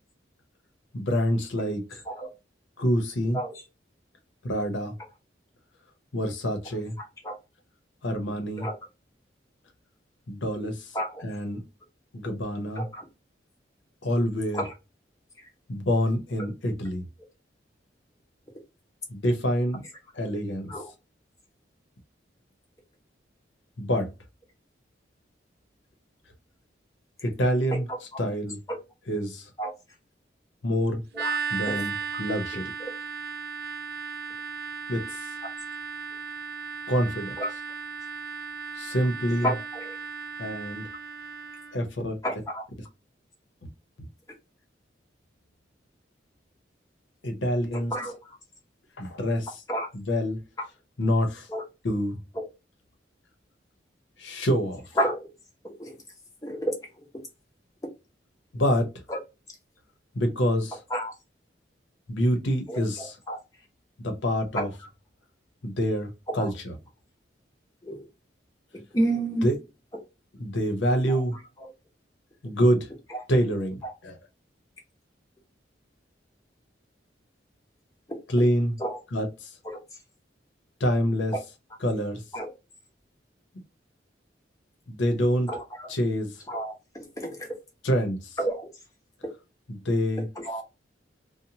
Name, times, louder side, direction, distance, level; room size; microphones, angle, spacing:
voice 1, 0.9-2.0 2.8-3.4 4.4-4.9 6.1-6.9 8.0-8.7 10.3-10.9 11.2-11.6 12.1-12.9 14.0-14.6 15.7-17.0 19.1-19.8 20.1-20.7 23.8-24.1 27.2-27.8 28.2-28.6 29.1-29.5 30.6-31.0 31.5-31.9 32.2-32.7 34.9-35.0 36.9-37.3 38.8-39.5 40.4-40.8 41.7-42.2 47.2-47.9 49.0-49.6 49.9-50.4 51.0-51.5 51.8-52.2 54.2-54.8 58.5-58.9 60.1-60.8 62.1-63.1 64.0-64.7 65.6-66.7 69.4-69.5 70.4-71.4 72.4-72.9 73.3-74.2 78.3-78.7 79.1-79.5 80.8-81.3 81.8-82.2 84.9-85.5 85.9-86.3 87.8-88.3 89.7-90.3, equal, 90° left, 0.8 m, -26 dB
voice 2, 7.0-7.3 8.6-8.7 10.9-11.2 12.8-13.1 14.5-14.7 20.7-20.8 27.7-27.8 28.7-28.8 29.6-29.7 31.1-31.4 31.7-31.8 32.1-32.2 32.8-32.9 37.4-37.5 39.4-40.0 42.2-42.6 47.7-48.4 49.7-49.9 51.5-51.6 52.4-52.5 55.0-55.3 55.6-56.0 56.4-56.8 59.1-59.2 60.9-61.1 62.7-63.4 64.5-64.6 66.4-66.5 67.8-68.0 68.9-69.5 71.1-71.2 71.6-71.7 73.1-73.2 73.8-73.9 78.1-78.2 78.8-79.0 79.6-79.8 81.3-81.4 82.3-82.5 85.5-85.9 86.5-87.5 88.4-88.7 90.4-90.6, right 1 dB, 20° left, 0.8 m, -31 dB
sound 1, 31.1-41.8, right 6 dB, 55° right, 0.4 m, -36 dB
2.8 x 2.1 x 2.7 m
head